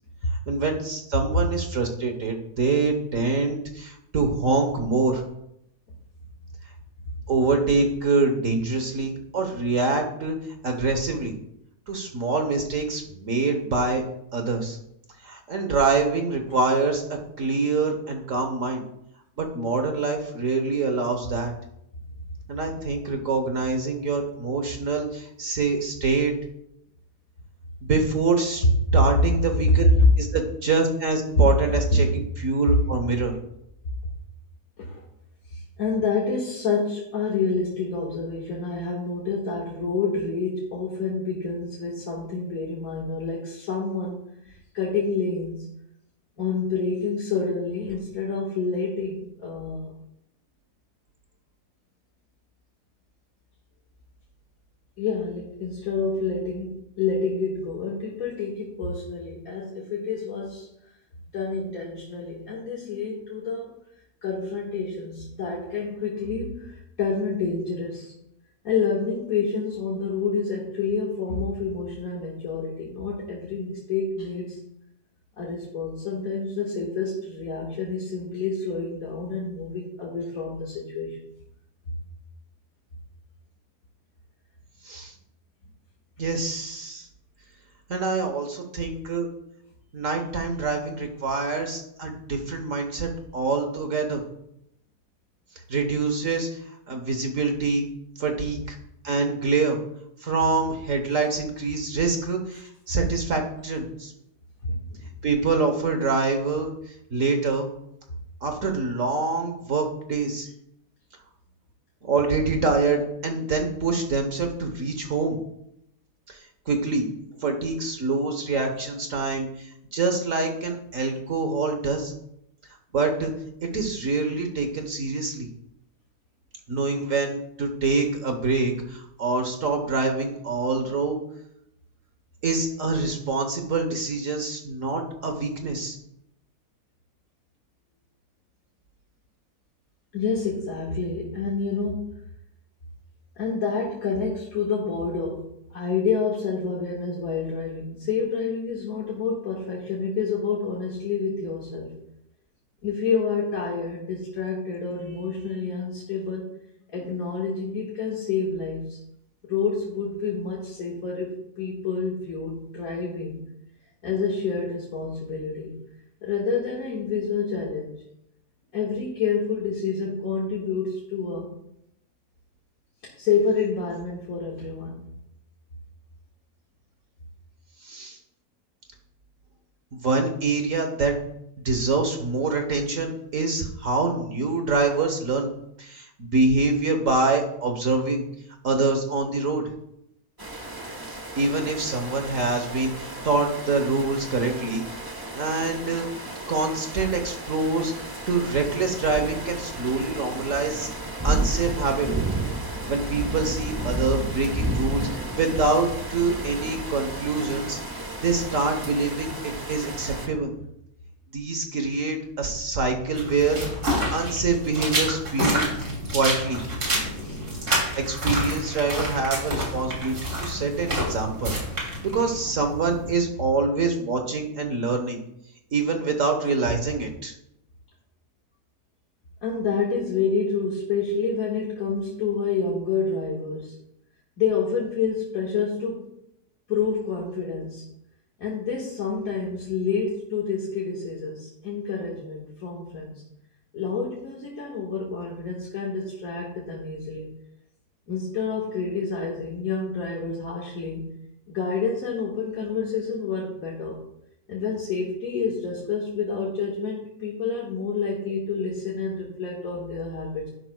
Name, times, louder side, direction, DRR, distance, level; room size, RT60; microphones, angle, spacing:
voice 1, 0.5-5.2 7.3-10.4 10.6-11.3 11.9-14.0 14.3-14.8 15.2-18.8 19.4-21.5 22.5-26.3 27.8-28.6 28.9-33.4 84.8-85.1 86.2-87.1 87.9-89.3 89.9-94.2 95.7-96.5 96.9-97.9 98.2-98.8 99.0-99.8 100.2-104.1 105.2-107.7 108.4-110.5 112.0-115.4 116.3-116.4 116.7-117.1 117.4-122.1 122.9-123.3 123.6-125.5 126.7-131.2 132.4-136.0 177.8-178.2 179.9-181.2 181.6-185.5 185.8-188.2 188.6-189.7 191.4-194.8 195.3-196.1 196.5-197.9 198.3-200.9 201.2-202.1 202.9-207.8 208.2-210.5 211.3-213.6 214.1-215.7 216.1-216.6 217.9-225.2 225.7-227.3, right 3 dB, 60° right, 5 dB, 1.4 m, -25 dB
voice 2, 35.5-45.7 46.4-49.9 55.0-60.7 61.3-63.7 64.2-68.1 68.6-74.6 75.4-81.2 104.6-105.1 140.1-142.1 143.4-151.9 152.8-156.5 156.9-159.0 159.5-163.4 164.0-165.7 166.2-168.0 168.7-171.5 173.0-175.1 202.6-202.8 216.9-217.7 229.4-233.8 234.4-236.1 236.7-237.8 238.4-243.2 243.7-247.3 248.1-251.1 251.5-254.0 254.5-260.5, left 5 dB, 65° left, -4 dB, 2.2 m, -28 dB
sound 1, 190.4-210.3, right 2 dB, 20° right, 0.8 m, -32 dB
sound 2, 213.1-223.1, equal, 85° right, 3.4 m, -28 dB
11.5 x 11.0 x 2.3 m, 0.77 s
omnidirectional pair, 1.6 m